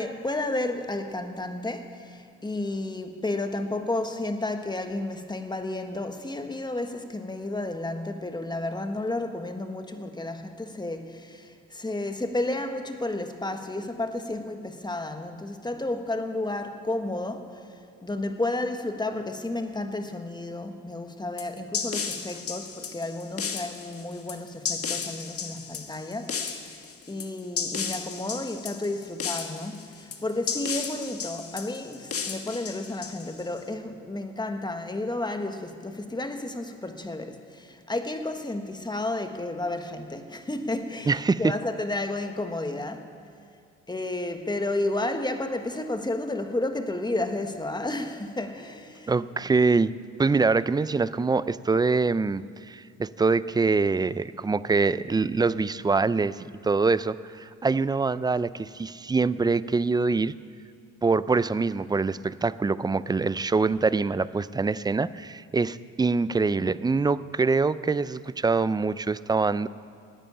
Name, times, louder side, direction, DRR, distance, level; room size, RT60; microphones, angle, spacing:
voice 1, 0.0-17.5 18.0-26.5 27.1-43.0 43.9-49.1, left 2 dB, 15° left, 6 dB, 1.4 m, -32 dB
sound 1, 21.4-33.6, left 6 dB, 50° left, 1.4 m, -34 dB
voice 2, 41.1-41.4 49.1-49.9 50.2-60.3 61.0-69.7, right 4 dB, 15° right, 17 dB, 0.4 m, -24 dB
14.5 x 9.0 x 9.7 m, 2.4 s
cardioid pair, 90°, 30 cm